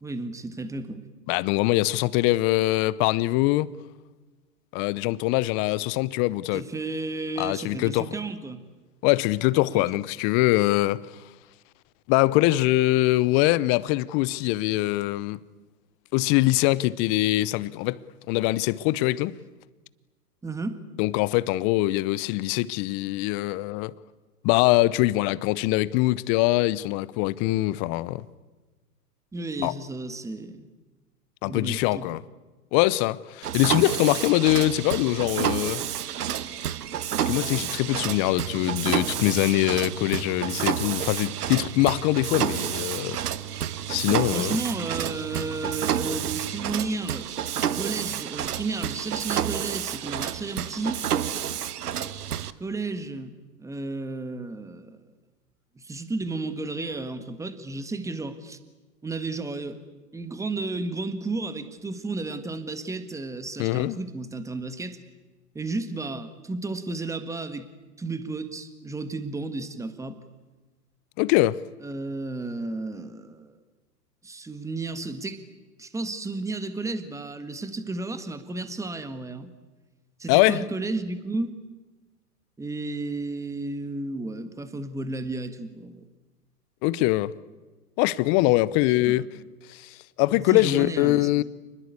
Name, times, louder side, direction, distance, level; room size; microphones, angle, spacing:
voice 1, 0.0-1.1 6.5-8.6 9.7-9.9 20.4-20.8 29.3-30.7 31.4-32.2 44.3-47.3 47.7-51.0 52.6-55.0 55.8-58.6 59.0-59.8 60.1-65.0 65.5-67.7 68.0-70.2 71.8-73.5 74.2-75.4 75.8-79.5 80.2-81.5 82.6-86.0 89.0-89.3 90.3-91.4, right 3 dB, 5° right, 1.7 m, -33 dB
voice 2, 1.3-3.7 4.7-6.6 7.4-8.1 9.0-11.0 12.1-15.4 16.1-18.0 18.3-19.4 21.0-23.9 24.4-28.2 29.6-29.7 31.4-32.2 32.7-35.8 37.3-43.2 43.9-44.6 63.6-64.0 71.2-71.6 80.3-80.6 86.8-87.3 88.0-89.2 89.7-91.4, left 18 dB, 25° left, 0.7 m, -23 dB
Mechanisms, 33.4-52.5, right 10 dB, 70° right, 1.4 m, -30 dB
28.5 x 21.0 x 8.4 m
hypercardioid pair, 120°, 47 cm